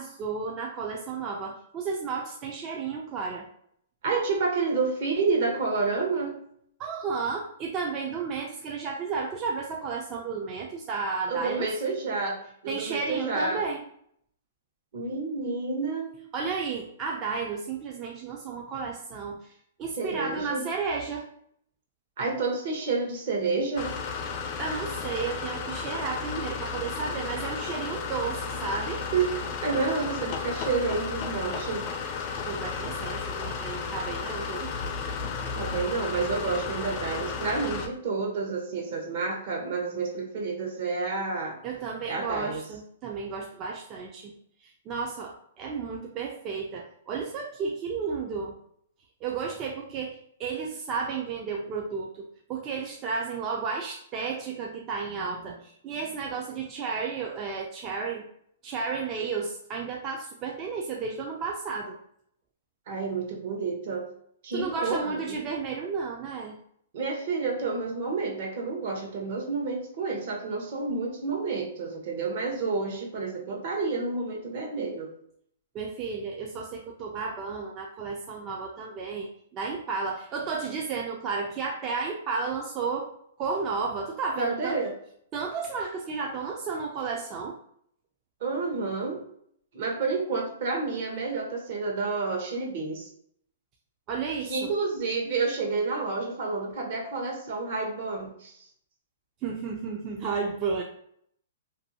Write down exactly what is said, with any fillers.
Arrasou na coleção nova. Os esmaltes têm cheirinho, Clara. Aí, tipo aquele do Feed da Colorama? Aham, e também do Mentos que eles já fizeram. Tu já viu essa coleção do Mentos da Do Dylos? Mentos já. Tem do cheirinho já. também. Menina. Olha aí, a Dylos simplesmente lançou uma coleção inspirada cereja. na cereja. Aí todos têm cheiro de cereja? Eu não sei, eu tenho que cheirar primeiro pra poder saber, mas é um cheirinho doce, sabe? É melhor você ficar cheirando de esmalte. Não vai ter senso, não tem cabelo, Tá bem, não, mas eu gosto da Dylos. Pra mim, de todas assim, essas marcas, uma das minhas preferidas é a. Eu também é a gosto, Dylos. também gosto bastante. Nossa, é muito perfeita. Olha isso aqui, que lindo. Eu gostei porque eles sabem vender o produto, porque eles trazem logo a estética que tá em alta. E esse negócio de cherry, é, cherry, cherry nails ainda tá super tendência desde o ano passado. Ai, muito bonita. Tu não gosta cor. muito de vermelho não, né? Minha filha, eu tenho meus momentos, não é que eu não gosto, eu tenho meus momentos com ele, só que não são muitos momentos, entendeu? Mas hoje, por exemplo, eu estaria no momento vermelho. Minha filha, eu só sei que eu tô babando na coleção nova também, da Impala. Eu tô te dizendo, Clara, que até a Impala lançou cor nova. Tu tá vendo tantas, tantas marcas que já estão lançando uma coleção? Uhum. Mas por enquanto, pra mim, a melhor tá sendo a da Chili Beans. Olha isso. Inclusive, eu cheguei na loja falando, cadê a coleção Ray-Ban? Ray-Ban.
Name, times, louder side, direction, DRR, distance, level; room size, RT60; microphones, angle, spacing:
voice 1, 0.0-3.5 6.8-11.7 12.7-13.8 16.3-19.5 19.8-21.3 24.6-29.1 32.5-34.7 41.6-44.3 44.6-48.6 49.2-52.2 52.5-58.3 58.6-62.0 64.5-66.6 75.7-83.1 83.4-84.9 85.3-87.6 94.1-94.7 99.4-100.8, right 5 dB, 30° right, 0 dB, 0.3 m, -33 dB
voice 2, 4.0-6.4 11.3-12.4 12.6-13.6 14.9-16.1 20.0-20.6 22.2-23.9 29.1-31.9 35.5-41.6 42.0-42.6 62.9-64.0 64.4-65.4 66.9-75.1 84.4-84.9 88.4-89.2 89.7-93.1 94.4-98.6, right 4 dB, 55° right, 0 dB, 0.9 m, -29 dB
lift truck, 23.8-37.9, left 5 dB, 40° left, 0.4 m, -33 dB
2.6 x 2.5 x 2.7 m, 0.69 s
hypercardioid pair, 140°, 0 cm